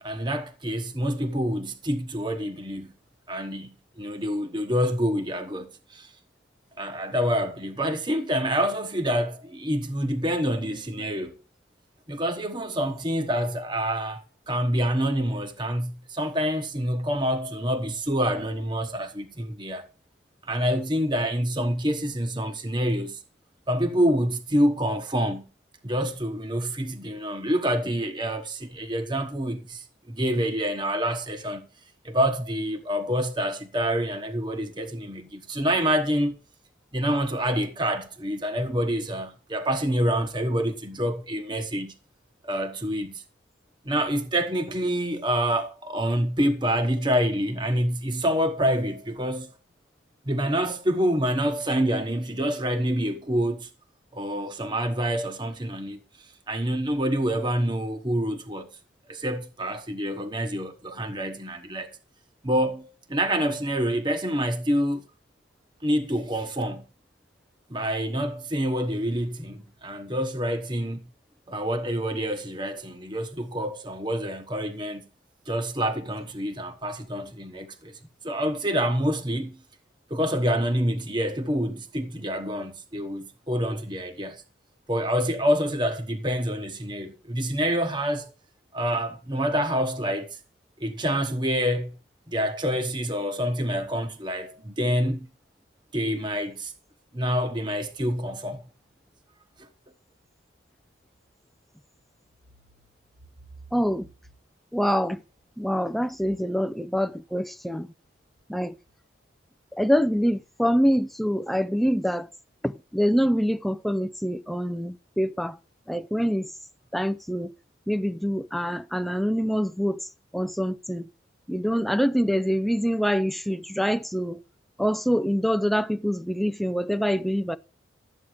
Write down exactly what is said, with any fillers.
And in that case, most people would stick to what they believe, and they, you know they will, they will just go with their gut. Uh, that's what I believe. But at the same time, I also feel that it will depend on the scenario, because even some things that are can be anonymous can sometimes you know come out to not be so anonymous as we think they are. And I think that in some cases, in some scenarios, some people would still conform just to you know fit the norm. Look at the, um, s- the example we gave earlier in our last session about the uh, bus that's retiring and everybody's getting him a gift. So now imagine they now want to add a card to it, and everybody is uh, they are passing it around for everybody to drop a message uh, to it. Now it's technically uh, on paper, literally, and it's, it's somewhat private because they might not people might not sign their names. You just write maybe a quote or some advice or something on it, and you know nobody will ever know who wrote what, except perhaps if they recognize your, your handwriting and the likes. But in that kind of scenario, a person might still need to conform by not saying what they really think and just writing uh, what everybody else is writing. They just look up some words of encouragement, just slap it onto it and pass it on to the next person. So I would say that mostly because of the anonymity, yes, people would stick to their guns. They would hold on to their ideas. But I would say also say that it depends on the scenario. If the scenario has, uh, no matter how slight, a chance where their choices or something might come to light, then they might now they might still conform. Oh, wow. Wow, that says a lot about the question. Like, I just believe, for me too, I believe that there's no really conformity on paper. Like, when it's time to maybe do a, an anonymous vote on something, you don't, I don't think there's a reason why you should try to also indulge other people's belief in whatever you believe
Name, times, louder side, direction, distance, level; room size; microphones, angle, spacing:
voice 1, 0.0-2.9 3.3-6.1 6.8-11.3 12.1-19.9 20.4-23.2 23.7-25.5 25.8-31.7 32.0-36.4 36.9-41.9 42.4-43.2 43.8-49.5 50.2-53.7 54.1-56.0 56.5-58.7 59.1-61.9 62.4-65.0 65.8-66.9 67.7-71.0 71.5-75.0 75.5-78.0 78.2-79.6 80.1-84.4 84.9-88.3 88.7-90.4 90.8-92.0 92.3-95.3 95.9-96.7 97.1-98.7, equal, 25° right, 1.2 m, -27 dB
voice 2, 103.7-104.1 104.7-105.2 105.6-107.9 108.5-108.7 109.8-112.3 112.6-115.6 115.9-116.5 116.9-117.5 117.9-120.0 120.3-121.1 121.5-124.4 124.8-127.6, equal, ahead, 0.5 m, -25 dB
13.0 x 8.4 x 5.0 m
head